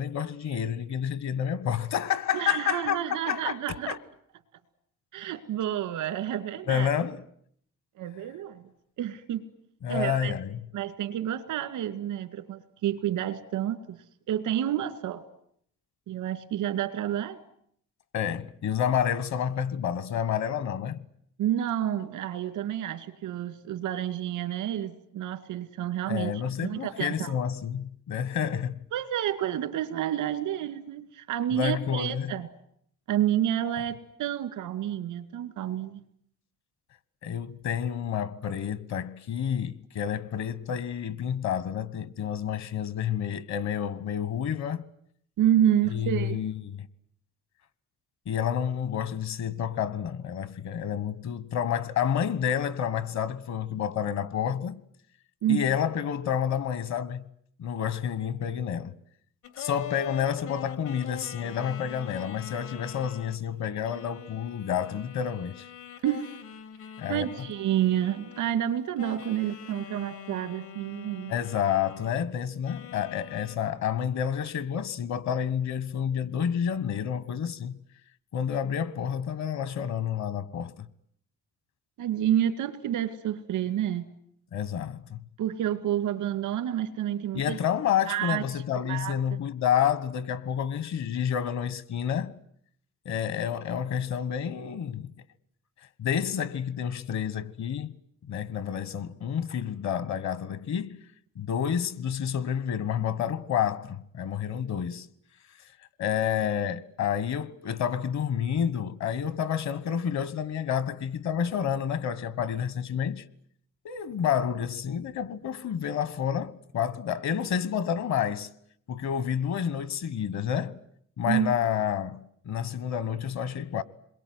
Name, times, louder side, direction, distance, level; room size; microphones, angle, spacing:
voice 1, 0.0-4.0 6.7-7.2 9.8-10.6 18.1-21.0 26.1-28.8 31.5-32.3 37.2-44.8 45.9-46.9 48.3-54.8 55.5-57.2 57.6-58.9 59.6-65.7 67.0-67.3 71.3-77.8 78.3-80.9 84.5-85.2 87.3-92.4 93.0-95.1 96.0-97.9 98.3-101.0 101.3-105.1 106.0-113.2 113.8-118.5 118.9-120.8 121.2-123.8, left 8 dB, 65° left, 1.4 m, -29 dB
voice 2, 2.3-4.0 5.1-6.9 8.0-8.6 9.0-9.4 9.9-10.4 10.7-14.0 14.3-15.2 16.1-17.4 21.4-26.3 26.6-27.3 28.9-32.5 33.1-36.0 45.4-46.4 55.4-55.7 66.0-66.3 67.1-71.3 82.0-84.1 85.4-87.6 88.1-88.4 88.8-89.4 121.3-121.5, right 11 dB, 90° right, 2.3 m, -29 dB
sound 1, 59.4-63.4 63.8-68.7 69.0-72.3 72.6-73.6, left 9 dB, 90° left, 2.9 m, -43 dB
27.5 x 22.0 x 9.6 m
cardioid pair, 90°, 30 cm